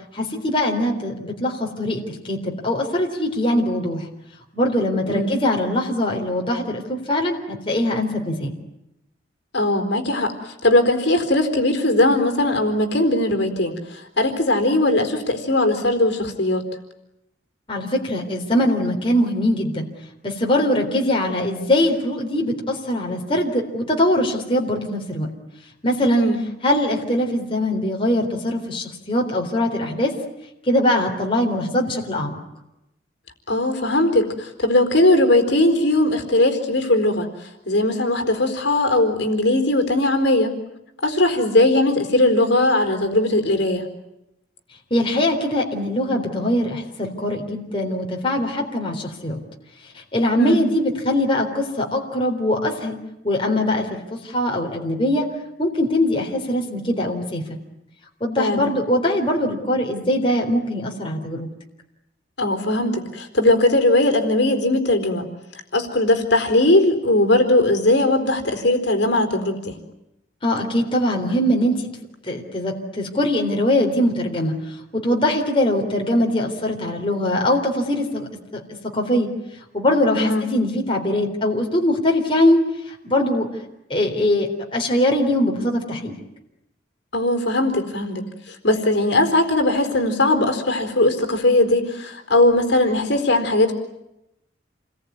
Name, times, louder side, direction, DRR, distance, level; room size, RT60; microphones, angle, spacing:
voice 1, 0.1-4.1 4.5-7.4 7.7-8.5 17.7-19.9 20.2-25.3 25.8-26.3 26.6-30.1 30.7-32.4 44.9-49.4 49.9-53.0 53.2-55.3 55.6-57.6 58.2-61.5 70.4-71.9 72.3-78.6 78.9-79.3 79.7-82.6 82.9-83.5 83.9-86.2, left 1 dB, 25° left, 0 dB, 3.8 m, -22 dB
voice 2, 9.5-16.6 26.1-26.4 33.5-40.5 41.0-43.8 50.4-50.6 58.4-58.7 62.4-65.3 65.7-69.7 80.1-80.4 87.1-93.7, left 1 dB, 65° left, 7 dB, 4.3 m, -19 dB
29.0 x 21.5 x 9.6 m, 0.87 s
head